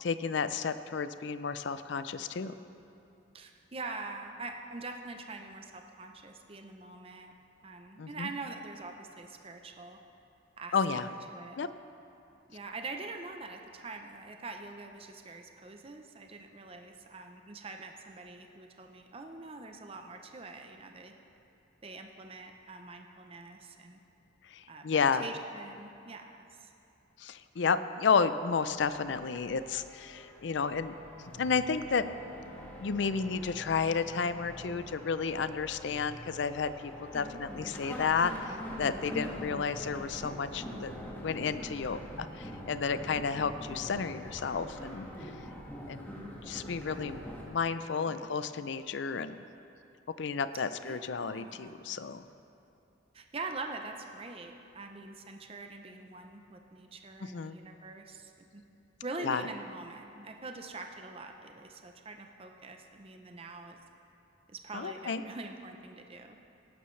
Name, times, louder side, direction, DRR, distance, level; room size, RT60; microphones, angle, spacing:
voice 1, 0.0-2.5 8.0-8.3 10.7-11.1 11.6-11.7 24.5-25.3 27.2-32.1 32.8-40.9 41.2-45.1 45.9-46.1 46.5-49.4 50.2-52.2 57.2-57.6 59.2-59.4 64.7-65.2, left 5 dB, 65° left, 12 dB, 0.4 m, -32 dB
voice 2, 3.3-7.3 7.6-10.0 10.6-11.0 11.3-11.6 12.5-21.1 21.8-24.0 24.7-26.7 37.1-37.4 43.2-43.5 48.1-48.3 50.5-51.9 53.1-58.6 59.0-63.8 64.5-66.4, right 3 dB, 30° right, 4 dB, 0.6 m, -44 dB
sound 1, 28.5-47.4, equal, 10° left, 1.6 m, -44 dB
18.0 x 11.0 x 3.2 m, 2.8 s
head